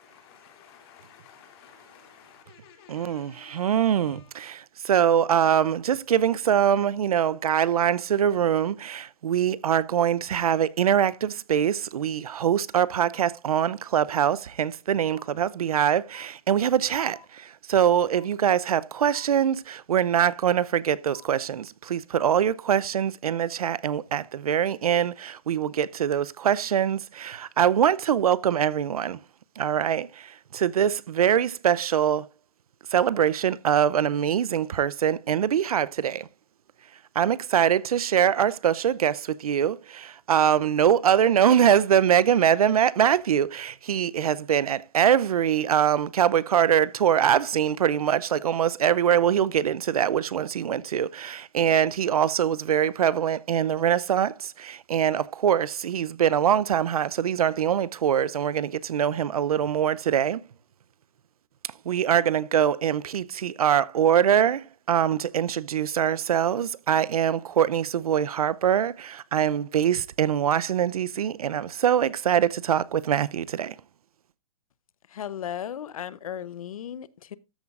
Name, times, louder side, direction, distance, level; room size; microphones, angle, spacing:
voice 1, 0.2-4.3, left 8 dB, 45° left, 2.8 m, -53 dB
voice 2, 2.9-29.2 29.6-32.3 32.9-36.3 37.1-60.4 61.9-73.8, right 9 dB, 85° right, 0.6 m, -23 dB
sound 1, 13.1-13.2 14.1-14.2 15.1-15.2 16.1-16.2 17.1-17.2 18.1-18.2 19.1-19.2 20.1-20.2 21.1-21.2 22.1-22.2, left 13 dB, 20° left, 1.3 m, -51 dB
voice 3, 75.1-77.4, left 9 dB, 75° left, 0.7 m, -35 dB
13.5 x 7.8 x 2.4 m
hypercardioid pair, 145°, 18 cm